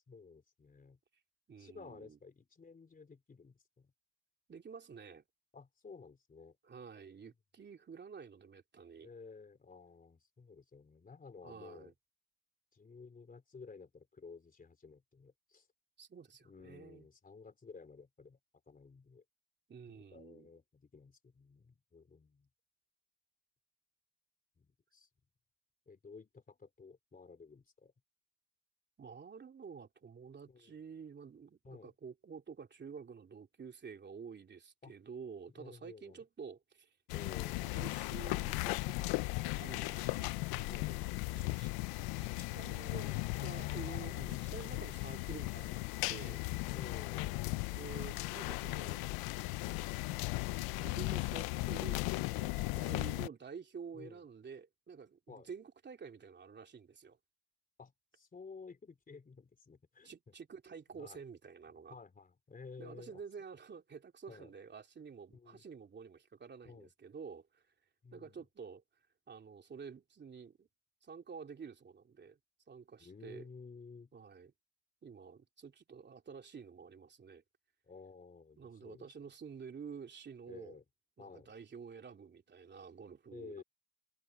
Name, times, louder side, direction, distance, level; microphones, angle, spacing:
voice 1, 0.1-1.0 1.6-3.9 5.5-6.6 9.0-11.9 12.7-15.7 16.4-18.4 18.7-19.2 19.9-22.5 24.6-25.1 25.9-27.9 30.5-30.7 31.6-31.9 34.8-34.9 35.6-36.2 37.1-37.7 39.7-40.0 40.7-40.9 43.6-44.3 45.5-45.7 46.7-47.5 53.9-54.2 55.3-55.5 57.8-60.3 61.0-61.2 61.9-63.2 64.3-64.5 65.3-65.6 66.6-66.9 68.0-68.4 73.0-74.1 77.9-79.1 80.5-80.8 81.2-81.5 83.3-83.6, left 4 dB, 20° left, 3.7 m, -54 dB
voice 2, 1.5-2.2 4.5-5.2 6.6-9.1 11.4-11.9 16.0-17.1 19.7-20.5 29.0-36.9 37.6-39.2 39.5-41.7 42.2-46.4 47.7-49.0 50.8-57.2 60.0-62.0 62.8-67.6 68.1-68.8 69.3-70.7 71.0-72.4 72.7-73.5 74.1-74.5 75.0-77.4 78.6-80.8 81.2-83.6, right 6 dB, 30° right, 3.0 m, -50 dB
sound 1, 37.1-53.3, left 21 dB, 75° left, 0.8 m, -37 dB
cardioid pair, 115°, 37 cm